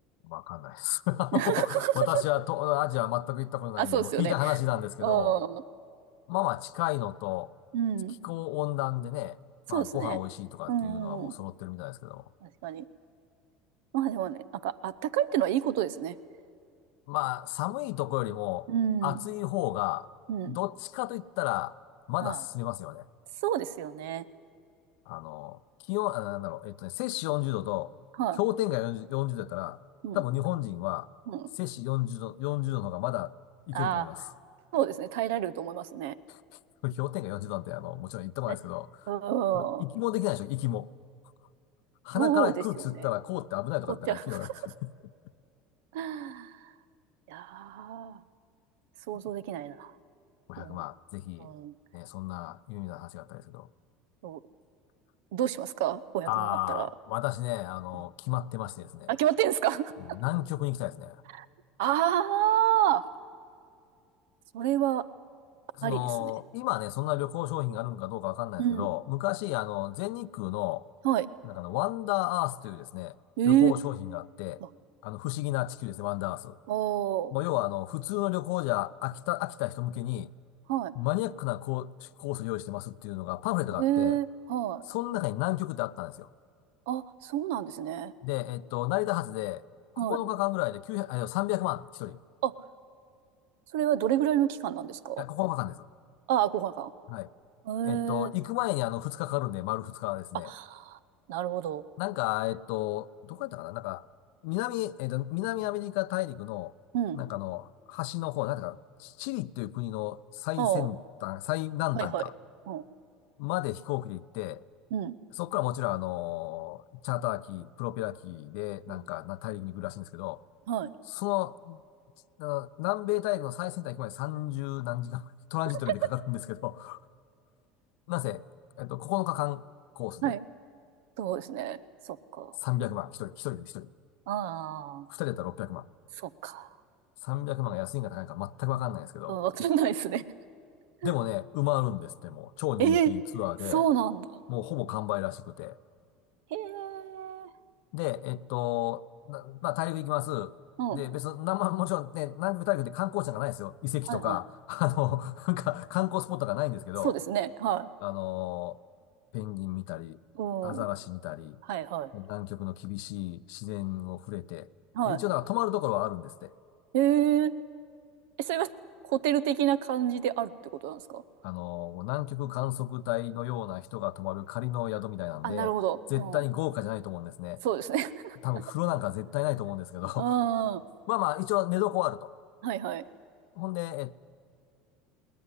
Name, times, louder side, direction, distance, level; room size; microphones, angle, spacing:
voice 1, 0.2-5.3 6.3-7.5 8.2-9.4 9.7-12.2 17.1-18.7 19.0-20.1 20.5-21.7 22.1-23.1 25.1-25.6 25.9-27.9 28.4-29.8 30.1-31.1 31.5-33.3 33.7-34.3 36.3-36.4 36.8-39.1 39.5-40.9 42.0-44.9 49.1-49.2 50.5-51.5 51.9-53.7 56.3-59.1 60.1-61.2 65.8-70.8 71.4-73.2 73.5-74.6 75.0-76.6 77.3-80.3 80.9-84.2 84.9-86.3 88.2-89.6 90.0-92.2 95.2-95.9 97.1-97.3 97.8-100.5 102.0-104.0 104.4-106.7 107.1-111.0 111.2-112.3 113.4-114.6 115.4-120.4 121.1-121.8 122.4-127.0 128.1-128.4 128.8-129.6 130.0-130.4 132.6-133.9 135.1-135.9 137.2-139.4 141.0-143.8 144.5-145.8 147.9-150.5 150.9-157.1 158.0-158.8 159.3-160.2 160.6-161.6 162.1-164.7 165.0-166.5 171.4-175.7 176.1-177.6 178.4-180.4 181.1-182.3 183.6-184.1, left 18 dB, 75° left, 0.5 m, -32 dB
voice 2, 1.3-2.2 3.8-4.3 5.0-5.6 7.7-8.2 9.7-10.2 10.7-11.3 12.4-12.8 13.9-16.2 18.7-19.2 20.3-20.6 22.2-22.4 23.4-24.2 28.2-28.4 30.0-30.2 31.3-31.5 33.7-34.1 34.7-36.2 38.5-38.6 39.1-39.8 42.1-42.5 43.0-43.1 44.1-44.5 45.9-46.5 47.3-48.2 49.1-49.9 50.6-50.9 51.4-51.7 54.2-54.4 55.3-56.9 59.1-59.9 61.4-61.5 61.8-63.1 64.5-65.0 65.8-66.0 68.6-68.9 71.0-71.3 73.4-73.8 74.6-74.7 76.7-77.3 80.7-80.9 83.8-84.8 86.9-88.1 90.0-90.2 92.4-92.5 93.7-95.2 96.3-96.9 97.7-98.3 100.4-101.0 101.3-101.8 106.9-107.2 110.6-110.9 111.9-112.2 112.7-112.8 114.9-115.2 120.7-120.9 130.2-130.4 131.2-131.8 132.1-132.6 134.3-135.0 136.2-136.7 139.3-140.3 141.0-141.1 142.8-143.1 143.7-144.4 146.5-147.5 150.8-151.0 154.1-154.4 157.0-157.9 160.4-160.8 161.7-162.1 164.9-165.2 166.9-167.5 168.4-168.7 169.0-170.5 170.8-171.2 175.4-176.4 177.6-178.4 180.2-180.8 182.6-183.0, right 11 dB, 80° right, 0.7 m, -28 dB
21.0 x 18.5 x 9.9 m
supercardioid pair, 100°, 0 cm